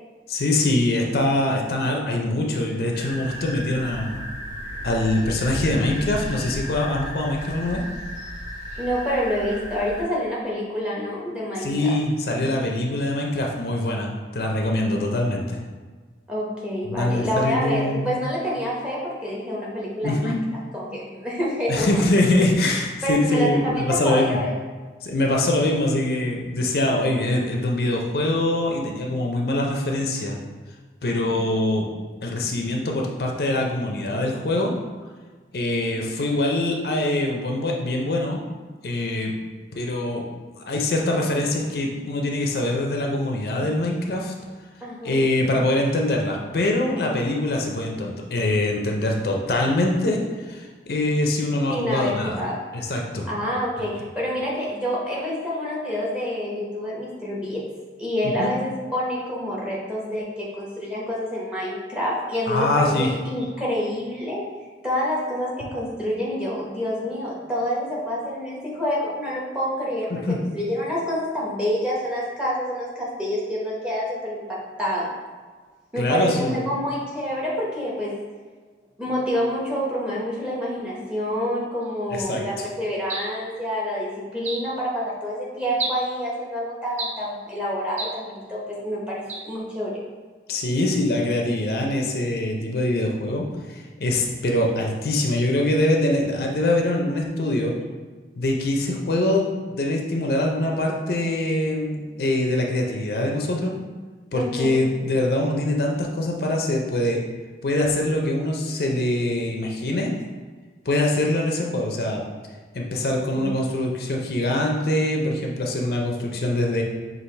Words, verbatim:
Sí, sí, está, está, hay mucho. De hecho, en un momento metieron a, al personaje de Minecraft. No sé si juega- han jugado a Minecraft alguna vez. No, pero lo he visto. Ahorita salió una película, ¿no? De Minecraft. Sí, salió la película de Minecraft, muy buena. Te la recomiendo totalmente. Ok, vale, Dale, la voy a ver. Pues no salió. le tenía fe porque dije una película de Ujú. Minecraft, como que, pero, Sí, pero sí, si me la sí, me recomiendas pasa lo la voy a mismo. ver. Sí, me pasó lo mismo, así que decía, oye, es es de un videojuego y tenía como muy malas referencias, pero el recibimiento por parte de la comunidad del juego eh, fue igual eh, buen- buen- bien bueno, eh, pero hay ciertas referencias que uno tiene que saber desde la comunidad del Minecraft Ajá. eh, para poder entenderlas, pero la película se puede ento- eh, entender totalmente eh, si uno no ha Sin jugado haber nada. jugado. Exacto. Ah, ok. Pero mira que yo he visto algunos videos de youtuber míster Beats y él a Ujú. veces pone como retos de que construyan cosas en Minecraft y a mí me Ah, parece sí. increíble todas las cosas que construyen y yo, Dios mío, todo eso se puede hacer en ese juego, no lo puedo creer porque construyen unas cosas tan bellas, unas casas, unos castillos que uno queda súper impactado. Me Claro, parece un sí. juego muy chévere porque pues motiva mucho, promueve mucho la imaginación, como la Exacto. perseverancia, la disciplina para pasar todo ese tiempo ahí haciendo algo tan, tan elaborado y tan bonito, pues me parece muy chévere. Sí, sí, la creatividad en ese tipo de videojuegos es, pero altísima. Yo creo que debe tener, ah, debe haber algún estudio de que ese juego debe estimular alguna parte eh, de la creatividad de nosotros, Ujú. porque de verdad uno tiene tantas cosas para hacer, puede, puede hacer lo que uno se le imagine, puede hacerlo en ese juego. O sea, empezar con una construcción gigante, por ejemplo, hacer una construcción desde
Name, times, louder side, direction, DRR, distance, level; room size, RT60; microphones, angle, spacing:
voice 1, 0.3-4.2 4.8-7.9 11.6-15.6 16.8-18.2 20.0-20.4 21.7-24.4 25.0-30.4 31.0-31.9 32.2-34.8 35.5-38.5 38.8-39.3 39.7-40.2 40.6-44.3 45.0-52.4 52.7-53.3 58.4-58.5 62.5-63.1 70.1-70.4 76.0-76.6 82.1-82.4 90.5-97.7 98.4-103.8 104.3-107.2 107.6-110.1 110.9-112.2 112.7-116.8, left 1 dB, 60° left, 0 dB, 0.5 m, -23 dB
sound 1, 2.9-10.0, equal, 75° right, 1.4 m, -35 dB
voice 2, 8.8-11.9 16.3-20.3 20.7-22.0 23.0-24.5 31.3-31.4 35.7-36.1 44.8-45.3 51.7-52.6 53.2-57.6 58.0-64.4 64.8-75.1 75.9-78.2 79.0-90.0 104.3-104.8 113.4-113.5, equal, 5° right, -6 dB, 0.8 m, -27 dB
sound 2, 83.1-83.5 84.4-84.7 85.8-86.1 87.0-87.3 88.0-88.3 89.3-89.5, right 3 dB, 40° right, 0.4 m, -31 dB
5.4 x 2.5 x 3.2 m, 1.4 s
head